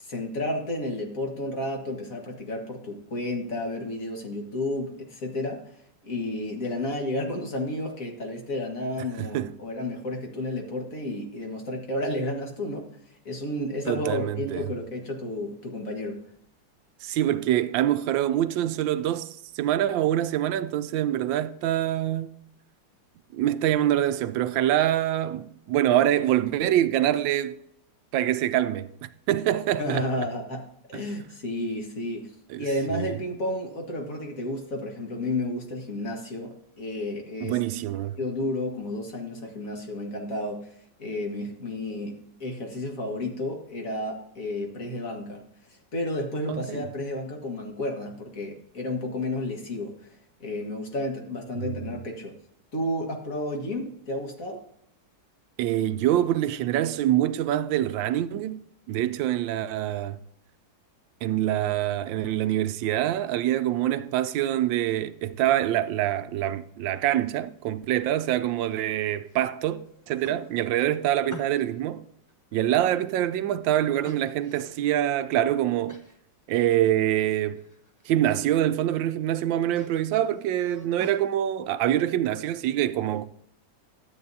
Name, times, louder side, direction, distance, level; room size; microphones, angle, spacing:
voice 1, 0.0-12.9 13.3-16.2 29.8-30.6 30.9-32.3 32.6-37.6 38.2-42.1 42.4-45.4 45.7-50.1 50.4-52.3 52.7-54.6, left 1 dB, 50° left, 1.9 m, -32 dB
voice 2, 9.2-9.5 13.9-14.7 17.0-22.4 23.3-27.6 28.1-30.1 30.9-31.0 32.5-33.2 37.4-38.2 46.5-46.9 51.6-51.7 55.6-60.2 61.2-72.0 72.5-76.0 76.5-77.6 78.1-83.3, right 12 dB, 85° right, 1.3 m, -25 dB
sound 1, 68.7-69.4 69.8-71.8 72.3-73.5 74.0-74.9 75.3-75.4 75.9-76.2 76.6-77.2 77.5-78.1 78.5-79.0 79.3-81.2, left 2 dB, 15° left, 0.6 m, -48 dB
12.5 x 8.5 x 2.7 m
omnidirectional pair, 2.0 m